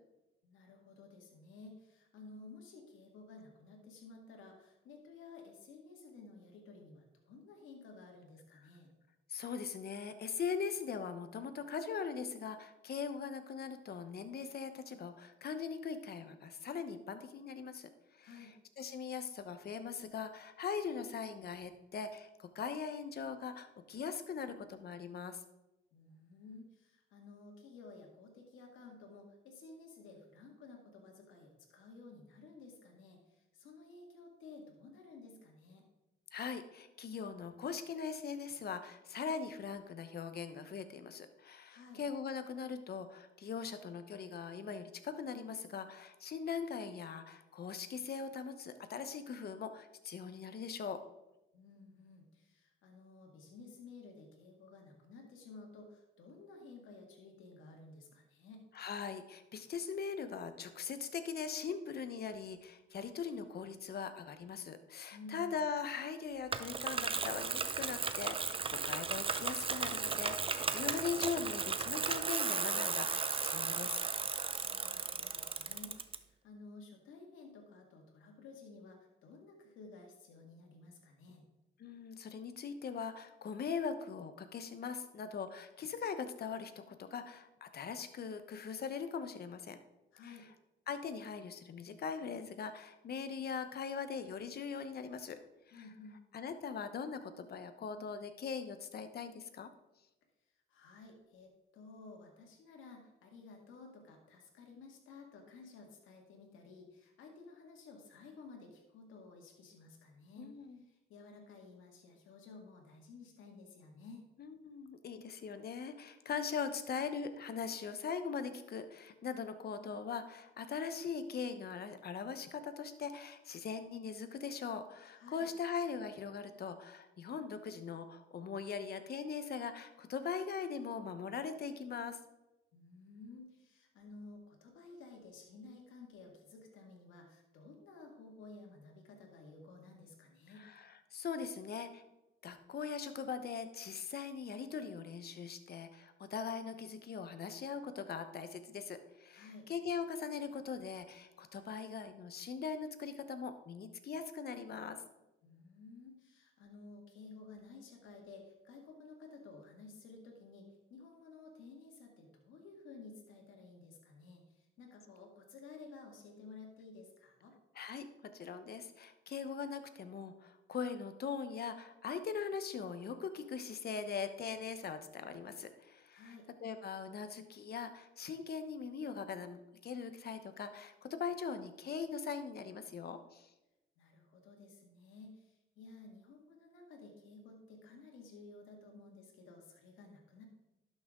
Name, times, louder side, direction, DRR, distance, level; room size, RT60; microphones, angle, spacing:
voice 1, 0.4-8.9 18.2-18.5 25.9-35.8 41.7-42.0 51.5-58.6 65.1-65.5 74.6-81.4 90.1-90.4 95.7-96.2 100.7-114.2 125.2-125.5 132.7-140.6 149.3-149.7 155.4-167.5 176.1-176.4 184.0-190.5, left 3 dB, 85° left, 1 dB, 2.1 m, -54 dB
voice 2, 9.3-18.5 18.8-25.4 36.3-51.0 58.7-74.0 81.8-89.8 90.2-90.4 90.9-95.4 95.7-95.8 96.3-99.7 110.4-110.8 114.4-132.2 140.6-142.0 142.4-155.0 167.8-176.2 176.6-183.5, left 6 dB, 50° left, 10 dB, 1.0 m, -41 dB
Bicycle, 66.5-76.1, right 5 dB, 25° right, 0.6 m, -35 dB
11.5 x 6.3 x 3.7 m, 0.97 s
cardioid pair, 90°, 20 cm